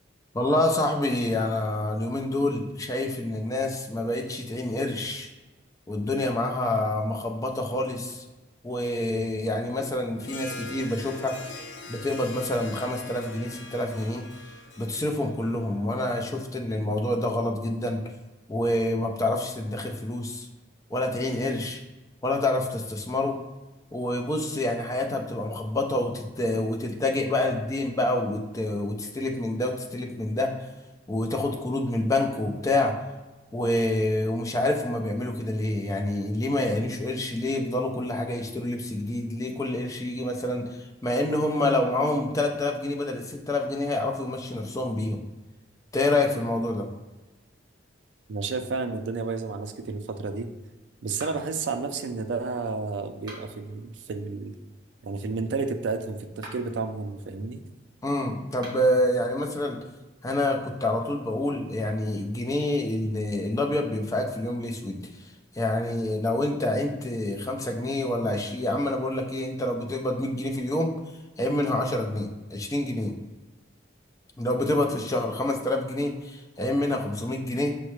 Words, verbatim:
والله يا صاحبي انا اليومين دول شايف ان الناس ما بقتش تعين قرش، والدنيا معاها مخبطة خالص. ويعني مثلا في ناس كتير بشوفها بتقبض مثلا بخمس تلاف جنيه ست تلاف جنيه بتصرفهم كلهم، وانا شفت ان الموضوع ده غلط جدا. وما بتعرفش تدخر فلوس ولا تعين قرش ولا تعرف تستثمره. وبص يعني حياتها بتبقى مخبطة وتت... وتتجه بقى للدين بقى وت... وتستلف من ده وتستلف من ده وتاخد قروض من البنك وبتاع و... ومش عارف هما بيعملوا كده ليه. يعني ليه ما يعينوش قرش؟ ليه يفضلوا كل حاجة يشتروا لبس جديد؟ ليه كل قرش يجي مثلا، مع ان هما لو معاهم تلات تلاف جنيه بدل ال ست تلاف جنيه هيعرفوا يمشي نفسهم بيهم. إنت ايه رأيك في الموضوع ده؟ انا شايف فعلا ان الدنيا بايظه مع ناس كتير الفتره دي. بس انا بحس عن نفسي ان ده بيبقى في ال في ال يعني في المنتاليتي بتاعتهم، في التفكير بتاعهم هم، فاهمني؟ امم طب آه، يعني مثلا انا كنت على طول بقول يعني الجنيه ال- الابيض بينفعك في اليوم الاسود. يعني لو انت عنت خمسة جنيه ولا عشرين، يا عم انا بقول لك ايه، انت لو بتقبض مية جنيه في اليوم هيبقى منها عشرة جنيه عشرين جنيه. لو بتقبض في الشهر خمس تلاف جنيه هيبقى منها خمسمية جنيه.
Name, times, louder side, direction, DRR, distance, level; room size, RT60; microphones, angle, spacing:
voice 1, 0.3-5.3 5.9-8.2 8.6-11.4 11.9-14.3 14.8-18.0 18.5-20.5 20.9-21.8 22.2-23.4 23.9-30.5 31.1-33.0 33.5-45.2 45.9-46.9 58.0-59.8 60.2-65.1 65.5-70.9 71.4-73.2 74.4-77.8, left 1 dB, 20° left, 3 dB, 0.4 m, -27 dB
Harp, 10.2-15.9, left 2 dB, 80° left, 0.4 m, -42 dB
voice 2, 48.3-50.5 51.0-54.6 55.0-57.6, right 4 dB, 70° right, 8 dB, 0.4 m, -31 dB
sound 1, 51.1-51.7 53.1-53.7 56.3-56.8 58.5-59.0, right 1 dB, 20° right, 0.9 m, -45 dB
5.6 x 2.1 x 3.1 m, 1.2 s
head